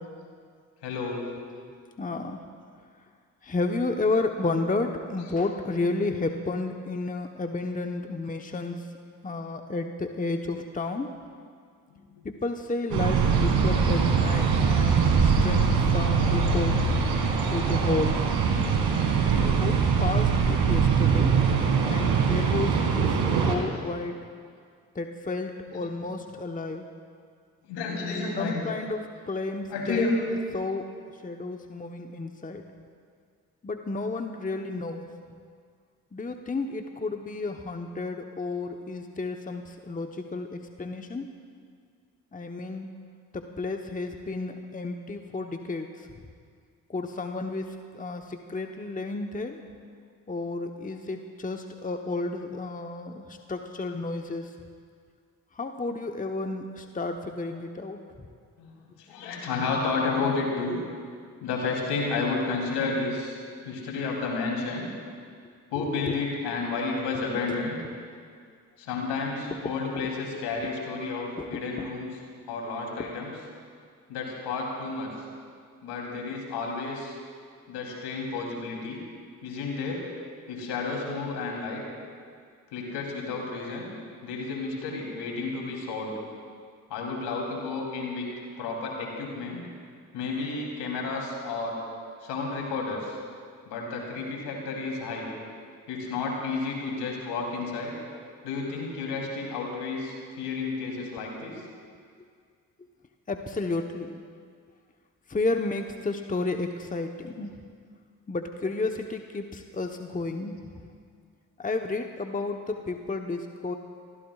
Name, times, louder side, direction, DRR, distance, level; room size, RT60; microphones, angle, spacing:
voice 1, 0.8-1.2 5.2-5.3 11.9-12.2 20.9-21.0 23.7-23.8 25.7-26.2 27.7-28.7 29.7-30.1 58.6-60.8 61.4-63.4 63.6-64.9 65.7-67.8 68.8-72.2 72.5-73.4 74.1-75.1 75.8-77.1 77.7-79.0 79.4-80.1 80.5-81.8 82.7-83.9 84.2-86.1 86.9-88.3 88.6-89.7 90.1-91.8 92.2-93.2 93.7-95.3 95.9-98.0 98.4-101.6, left 4 dB, 70° left, -1 dB, 3.4 m, -31 dB
voice 2, 2.0-2.4 3.4-8.9 9.2-11.1 12.2-16.8 17.5-18.2 19.4-21.3 21.8-24.2 24.9-26.9 28.4-30.1 30.5-30.9 31.2-32.7 33.6-35.1 36.1-41.3 42.3-42.9 43.3-46.1 46.9-49.6 50.3-54.5 55.5-58.3 65.8-66.2 69.6-69.7 71.4-71.9 73.0-73.1 103.3-104.2 105.3-107.6 108.3-110.9 111.6-113.8, left 3 dB, 20° left, 5 dB, 1.1 m, -32 dB
sound 1, 12.9-23.6, right 5 dB, 65° right, 2.1 m, -22 dB
28.0 x 15.5 x 2.4 m, 2.1 s
hypercardioid pair, 40°, 42 cm